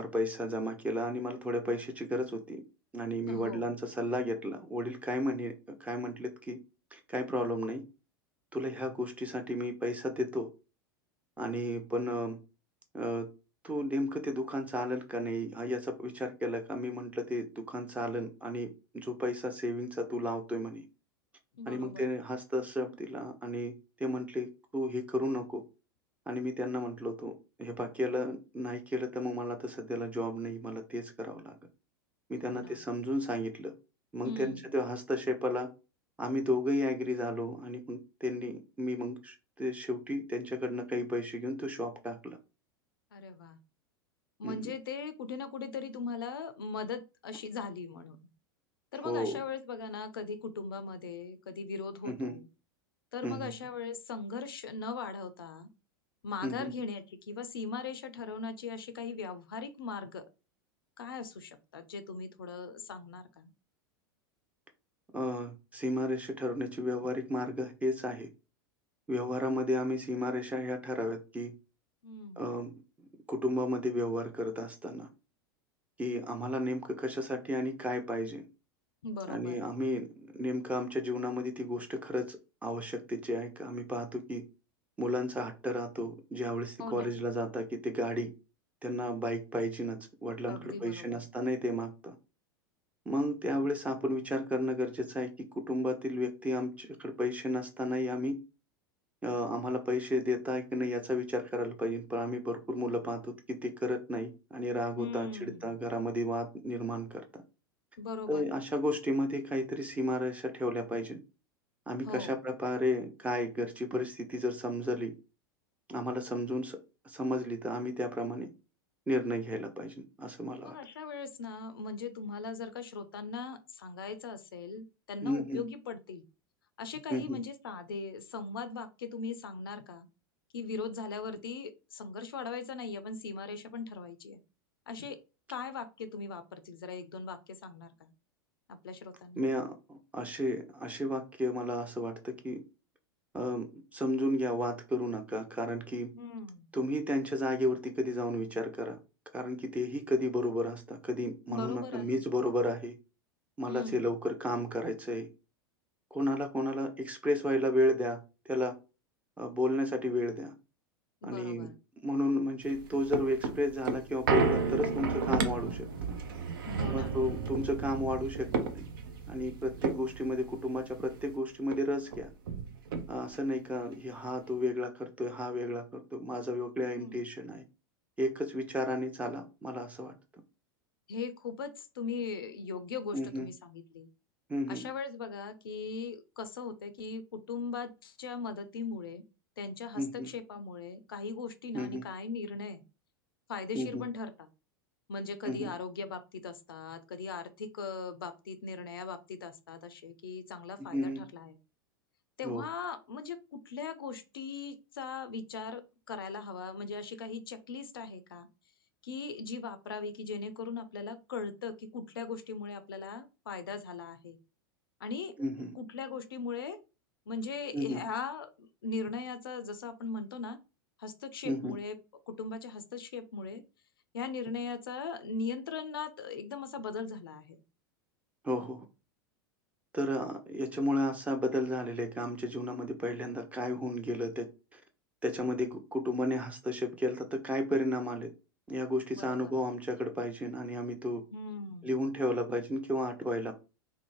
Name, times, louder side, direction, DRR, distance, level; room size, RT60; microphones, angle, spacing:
voice 1, 0.0-2.6 2.9-6.6 6.9-7.8 8.5-10.5 11.4-12.4 12.9-13.3 13.6-18.7 18.9-20.9 21.7-25.6 26.3-27.3 27.6-31.6 32.3-33.7 34.1-35.7 36.2-42.4 44.4-44.6 49.0-49.4 52.1-52.4 53.2-53.5 56.4-56.7 65.1-68.3 69.1-71.5 72.4-72.7 73.3-75.1 76.0-78.5 79.3-84.4 85.0-88.3 88.8-92.2 93.1-95.3 95.6-98.4 99.2-107.4 108.3-111.2 111.9-115.1 115.9-116.8 117.0-118.5 119.1-120.8 125.2-125.6 127.1-127.4 139.4-142.6 143.3-143.7 143.9-146.1 146.7-149.0 149.3-152.9 153.6-155.3 156.1-158.2 158.5-158.7 159.4-160.5 161.2-161.7 162.0-166.1 166.9-168.8 169.3-172.3 173.1-177.6 178.2-180.1 183.1-183.5 184.5-184.9 190.0-190.3 191.7-192.1 193.7-194.1 195.4-195.7 200.8-201.2 202.4-202.6 215.4-215.7 217.7-218.0 221.4-221.7 228.4-228.9 229.9-234.5 234.7-234.8 235.2-238.3 238.7-241.2 241.8-243.5, left 1 dB, 10° right, 6 dB, 0.5 m, -33 dB
voice 2, 3.3-3.7 21.5-22.1 32.4-32.8 34.2-34.6 43.1-43.6 44.4-48.2 48.9-52.5 53.1-55.7 56.2-60.2 61.0-63.5 72.0-72.4 79.0-79.6 86.8-87.2 90.5-91.2 102.8-103.0 105.0-105.7 108.0-108.4 112.0-112.4 120.6-126.2 126.8-130.1 130.5-134.4 134.9-135.2 135.5-138.1 138.7-139.5 146.1-146.7 151.5-152.2 153.7-154.1 161.2-161.8 166.7-167.2 176.9-177.2 181.1-184.1 184.7-189.2 189.6-192.8 193.5-194.5 195.1-201.6 202.4-205.8 206.1-208.5 209.0-214.4 215.0-215.3 215.8-216.8 217.3-220.6 221.0-222.0 222.3-223.6 224.1-227.6 239.1-239.5 241.3-241.9, left 4 dB, 75° left, 11 dB, 0.4 m, -39 dB
sound 1, 162.6-171.3 171.7-171.8 172.1-173.4 173.9-174.0, right 5 dB, 65° right, 0.5 m, -33 dB
2.6 x 2.1 x 3.0 m, 0.30 s
figure-of-eight pair, 90°, 12 cm